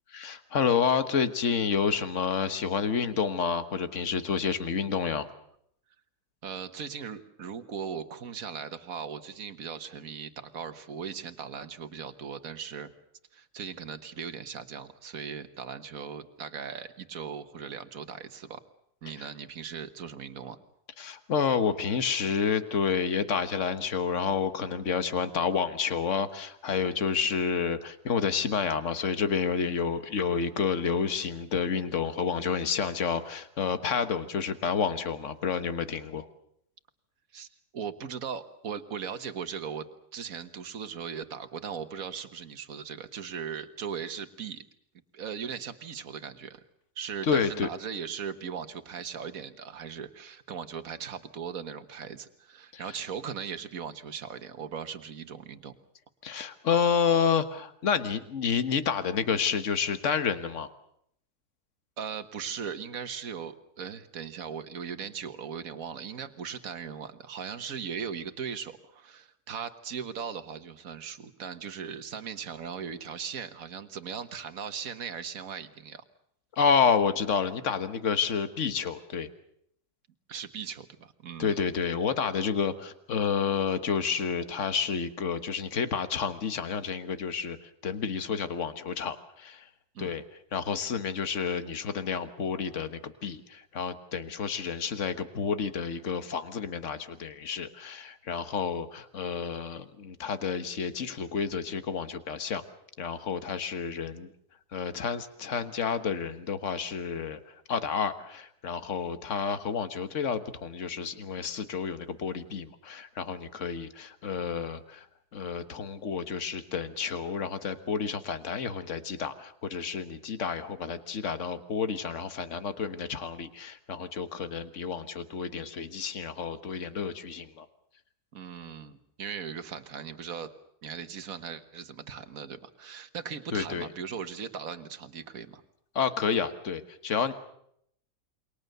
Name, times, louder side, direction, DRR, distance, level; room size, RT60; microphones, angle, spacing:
voice 1, 0.1-5.3 21.0-36.2 47.2-47.7 52.7-53.0 56.2-60.7 76.5-79.3 81.4-87.6 87.8-89.7 90.0-90.2 90.5-102.6 103.0-104.3 104.7-115.1 115.3-127.6 133.5-133.9 135.9-137.3, left 6 dB, 50° left, 10 dB, 1.6 m, -29 dB
voice 2, 6.4-12.9 13.3-18.6 19.0-20.6 37.3-37.5 37.7-44.6 45.1-46.6 47.0-55.8 62.0-76.0 80.3-81.6 90.0-90.1 128.3-130.5 130.8-135.6, right 7 dB, 60° right, 9 dB, 1.7 m, -38 dB
28.0 x 23.0 x 6.8 m, 0.71 s
omnidirectional pair, 1.7 m